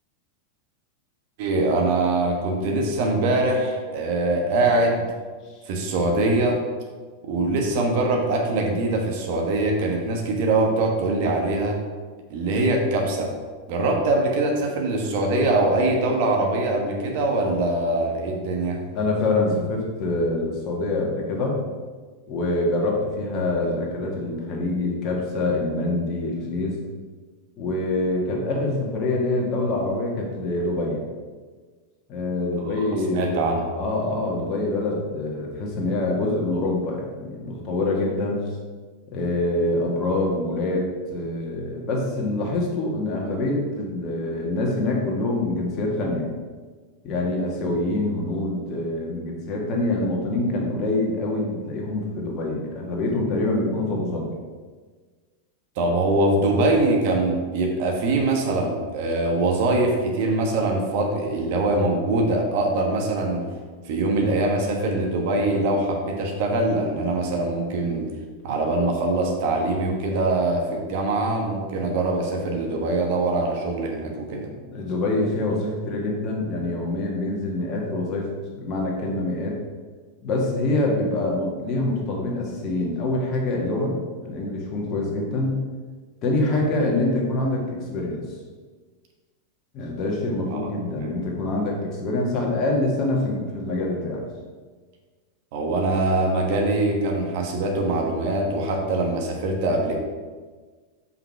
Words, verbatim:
إيه، انا كنت لسه امبارح آه، قاعد في السعودية، ولسه مجرب أكلة جديدة في السعودية. كانت ناس كتير قوي بتقعد تقول لي عليها، اللي هي الكبسة. جربت قبل كده تسافر للسعودية أو أي دولة عربية قبل كده ولا إيه الدنيا؟ أنا فعلا سافرت آه، السعودية قبل كده، وجربت فيها الأكلات الخليجي، الكبسة، المندي، الفسيخ. وكانت آخر سفرية ليا لدولة عربية كانت لدبي. آه، آه، دبي. سمعت عنها. آه آه دبي بلد، آه، تحس إن هي جزء من أوروبا، يعني متطورة جدا. آه، أبراج، مولات. آه، بس اللي لاحظته إن أغلبية ال- الناس هناك كلهم من جنسيات تانية، يعني آسيويين، هنود، آه، من جنسيات تانية. المواطنين كان قليل قوي اللي تلاقيهم في دبي، أغلبيتهم تقريبا بيكونوا طب صناعي. طب هو في دبي كان بيبقى فيه مثلا وظائف كتير مثلا فاضي اللي هو موجودة، أقدر مثلا في يوم من الأيام أسافر لدبي لو حبيت أشتغل؟ لأن أنا مثلا ممكن على بال ما أخلص تعليمي وكده في الجامعة ممكن أجرب أسافر لدبي أدور على شغل هناك وكده. دبي فيها وظائف كتيرة جدا، يعني يوميا بينزل مئات الوظائف بمعنى الكلمة مئات. بس هي بيبقى م- ليها متطلبين أساسيين. أول حاجة اللغة، الإنجليش يكون كويس جدا. تاني حاجة إن أنت يكون عندك اكسبيرينس، يعني ده شيء مطلوب اه جدا، إن أنت يكون عندك اكسبيرينس على الأقل سنة في الم- في المجال بتاعك. هو أنا مجالي كان حاسبات ومعلومات، وحتى لما سافرت قبل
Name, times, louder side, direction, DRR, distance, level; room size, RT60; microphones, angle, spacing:
voice 1, 1.4-5.1 5.7-6.6 7.2-11.8 12.3-13.3 13.7-18.8 32.8-33.7 55.8-63.5 63.8-68.1 68.4-74.5 86.5-86.7 90.5-90.7 91.0-91.1 95.5-100.0, right 2 dB, 50° right, 1 dB, 1.4 m, -23 dB
voice 2, 19.0-21.6 22.3-26.8 27.6-31.0 32.1-38.4 39.1-46.3 47.0-54.3 74.5-79.6 80.2-84.0 84.2-85.6 86.2-88.2 89.7-94.2, left 2 dB, 35° left, -1 dB, 1.7 m, -25 dB
5.7 x 5.6 x 4.7 m, 1.4 s
figure-of-eight pair, 90°, 0 cm